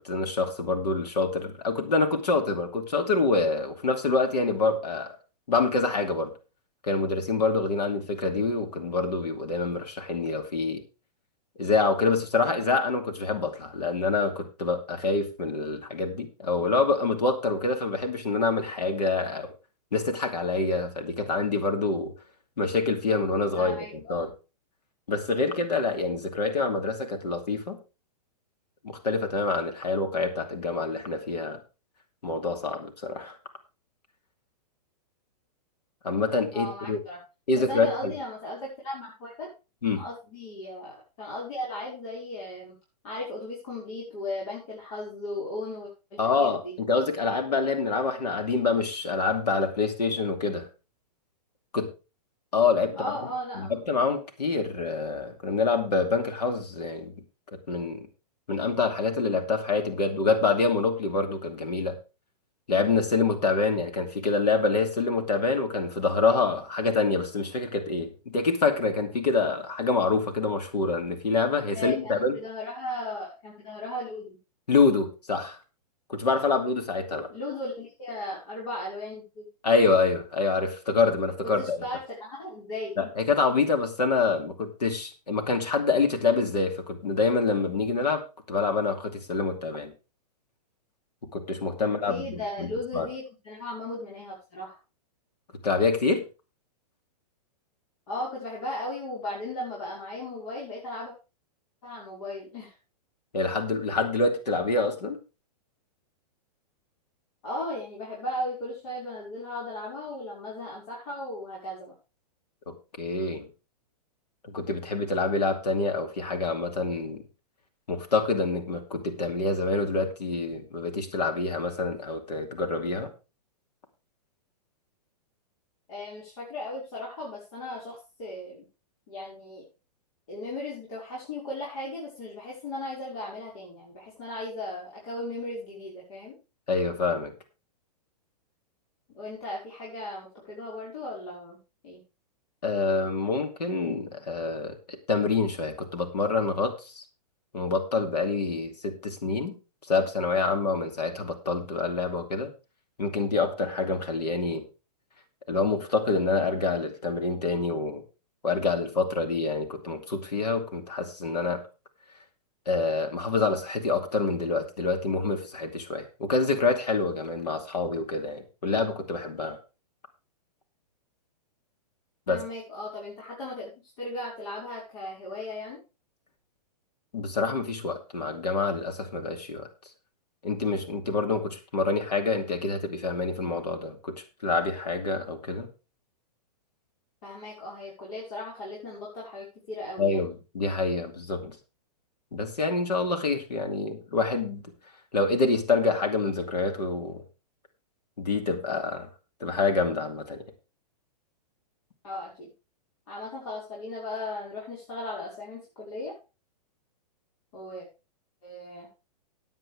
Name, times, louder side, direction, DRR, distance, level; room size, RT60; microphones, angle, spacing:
voice 1, 0.0-5.2 5.5-6.3 6.8-10.8 11.6-19.5 19.9-22.1 22.6-24.3 25.1-27.8 28.8-31.6 32.2-33.4 36.0-37.0 37.5-38.1 39.8-40.0 46.2-50.7 51.7-51.9 52.5-53.3 53.5-57.1 57.5-58.1 58.5-62.0 62.7-72.4 74.7-75.6 76.1-77.3 79.6-81.8 83.0-88.2 88.5-89.9 91.3-93.1 95.6-96.2 103.3-105.2 112.7-113.5 114.4-117.2 117.9-123.1 136.7-137.3 142.6-147.0 147.5-149.5 149.9-152.5 153.0-154.6 155.5-158.0 158.4-161.6 162.7-169.6 172.3-172.4 177.1-179.7 180.4-184.1 184.4-185.7 190.0-191.6 192.3-194.6 195.1-197.2 198.2-199.1 199.4-200.4, left 4 dB, 90° left, 5 dB, 2.8 m, -26 dB
voice 2, 23.6-24.3 36.5-37.2 37.5-39.5 40.0-42.7 43.0-46.7 53.0-53.9 71.7-74.4 77.3-79.5 81.4-83.1 91.8-94.8 98.1-101.1 101.8-102.7 107.4-111.9 125.9-128.6 129.1-129.6 130.3-136.4 139.1-141.6 141.8-142.0 172.3-175.8 187.2-190.3 202.0-202.5 203.1-206.1 207.5-207.8 208.4-209.1, left 2 dB, 55° left, -5 dB, 5.6 m, -36 dB
15.0 x 9.0 x 3.5 m, 0.31 s
hypercardioid pair, 130°, 20 cm